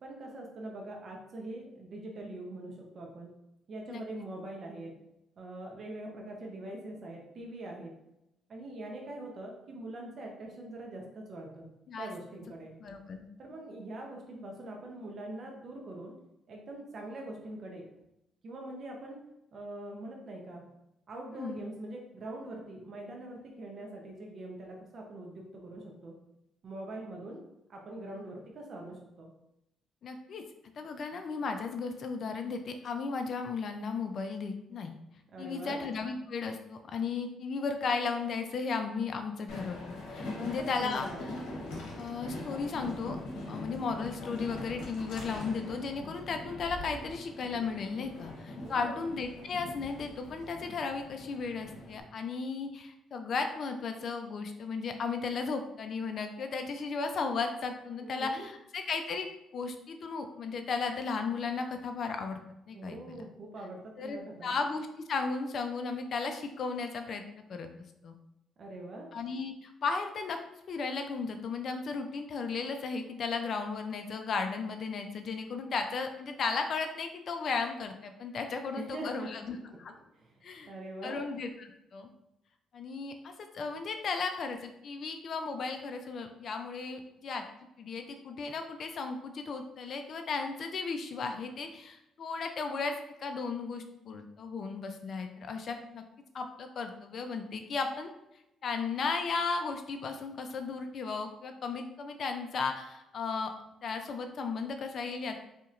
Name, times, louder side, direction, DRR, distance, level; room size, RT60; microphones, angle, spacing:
voice 1, 0.0-3.3 3.7-4.9 5.4-7.9 8.5-11.7 12.0-12.7 13.4-16.2 16.5-17.9 18.4-19.2 19.5-20.6 21.1-26.1 26.6-27.4 27.7-29.3 35.3-35.8 40.3-41.2 48.6-49.0 58.0-58.4 62.7-64.5 68.6-69.1 78.7-79.3 80.1-81.2, right 1 dB, 55° right, 0 dB, 0.7 m, -43 dB
voice 2, 12.8-13.3 21.4-21.6 30.0-30.4 30.8-34.9 35.4-41.1 42.0-43.2 43.5-59.3 59.5-62.4 62.7-63.3 64.0-68.1 69.1-70.4 70.7-79.9 80.4-80.7 81.0-82.1 82.7-87.4 87.8-96.0 96.3-98.1 98.6-103.5 103.8-105.4, left 4 dB, 55° left, 6 dB, 0.3 m, -35 dB
Train, 39.5-52.0, left 2 dB, 85° left, 0.9 m, -42 dB
4.3 x 2.8 x 2.4 m, 0.85 s
cardioid pair, 90°, 0 cm